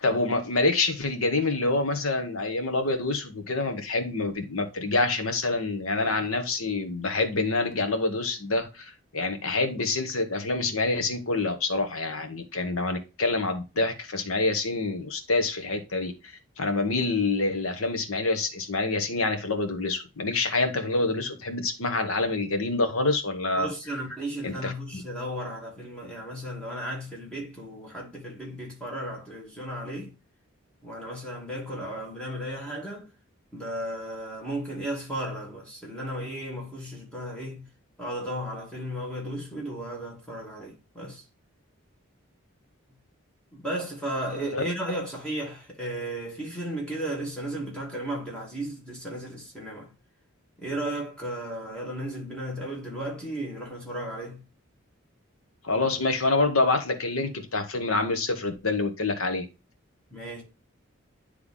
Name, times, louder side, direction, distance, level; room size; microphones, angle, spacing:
voice 1, 0.0-16.1 16.6-23.7 24.4-25.0 44.5-44.6 55.6-59.5, left 3 dB, 80° left, 1.3 m, -27 dB
voice 2, 23.6-30.1 30.8-33.1 33.5-37.7 38.0-41.2 43.5-49.9 50.6-54.4 60.1-60.4, right 1 dB, 5° left, 2.5 m, -34 dB
10.0 x 3.4 x 3.6 m
head